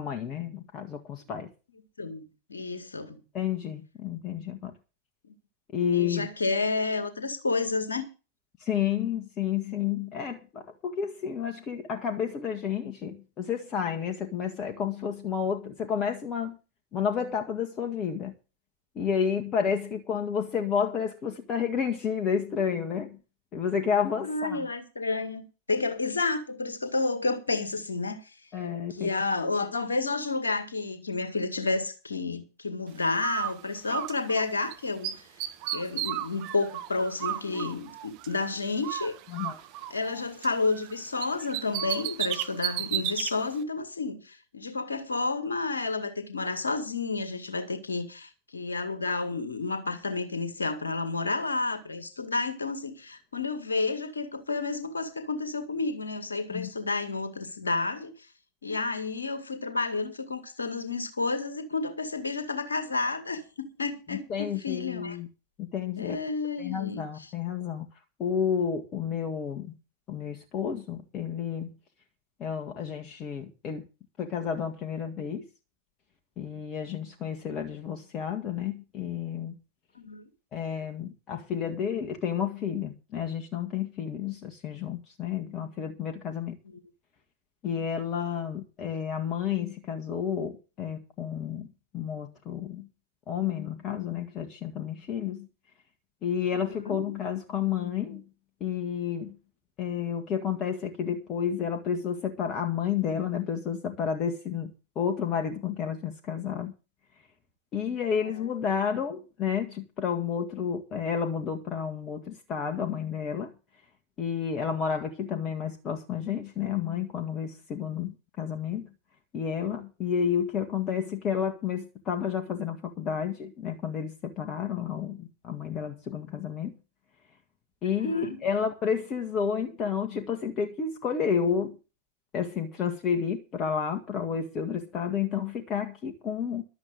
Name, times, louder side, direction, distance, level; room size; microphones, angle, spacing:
voice 1, 0.0-1.5 3.3-4.7 5.7-6.3 8.6-16.6 16.9-18.3 19.0-23.2 23.5-24.6 28.5-29.1 39.3-39.6 56.5-56.7 64.1-65.3 65.6-66.2 66.6-69.7 70.1-71.7 72.4-73.8 74.2-75.5 76.4-79.6 80.5-86.6 87.6-92.9 93.3-95.5 96.2-98.2 98.6-99.4 99.8-104.7 105.0-106.7 107.1-107.2 107.7-113.5 114.2-118.9 119.3-126.7 127.8-131.8 132.3-136.6, left 7 dB, 30° left, 1.8 m, -31 dB
voice 2, 2.0-3.2 5.2-5.3 5.9-8.0 24.2-28.3 28.9-35.2 35.7-39.2 39.9-58.1 58.6-65.2 66.0-67.0 80.0-80.3 96.9-97.0 128.1-128.4, left 3 dB, 75° left, 2.1 m, -30 dB
Bird, 33.2-34.7 35.0-38.5 38.8-40.9 41.2-43.3, right 13 dB, 45° right, 1.4 m, -34 dB
12.5 x 8.0 x 7.5 m
figure-of-eight pair, 90°, 0 cm